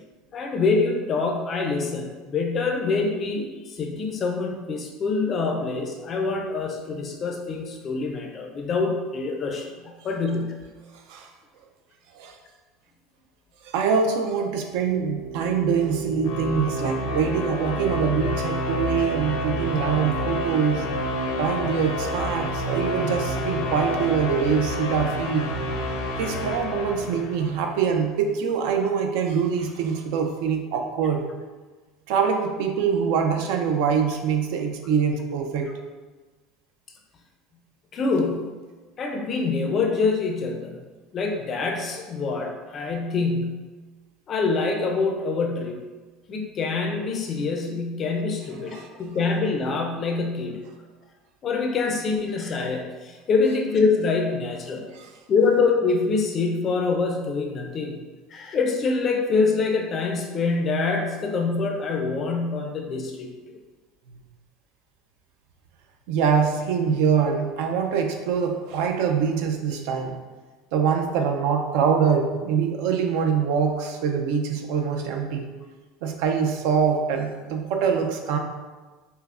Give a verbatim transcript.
And when you talk, I listen. Better when we seeking someone peaceful uh, place. I want us to discuss things truly matter without rushing. What do you think? I also want to spend time doing silly things like waiting or walking on the beach at two a m, clicking random photos, buying weird snacks, or even just sitting quietly while the waves hit our feet. These small moments make me happy, and with you, I know I can do these things without feeling awkward. Traveling with people who understand your vibes makes the experience perfect. True, and we never judge each other. Like that's what I think I like about our trip. We can be serious, we can be stupid, we can be laugh like a kid, or we can sit in a silence. Everything feels right natural. Even though if we sit for hours doing nothing, it still like feels like a time spent. That's the comfort I want on the this trip too. Yeah, same here. And I want to explore the quieter beaches this time. The ones that are not crowded, maybe early morning walks where the beach is almost empty. The sky is soft and the water looks calm.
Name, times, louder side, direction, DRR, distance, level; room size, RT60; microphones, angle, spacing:
voice 1, 0.3-10.6 37.9-38.5 39.0-40.8 41.1-43.7 44.3-45.8 46.3-50.7 51.4-54.9 55.3-58.0 58.3-63.6, left 4 dB, 30° left, 2 dB, 0.4 m, -25 dB
voice 2, 13.6-20.8 21.3-25.5 26.2-31.3 32.1-35.7 48.6-48.9 54.9-55.1 66.1-70.2 70.7-75.5 76.0-78.4, right 6 dB, 70° right, 4 dB, 0.4 m, -24 dB
sound 1, 14.7-27.8, left 1 dB, 80° left, 0.6 m, -29 dB
5.5 x 2.0 x 2.4 m, 1.3 s
cardioid pair, 160°, 0 cm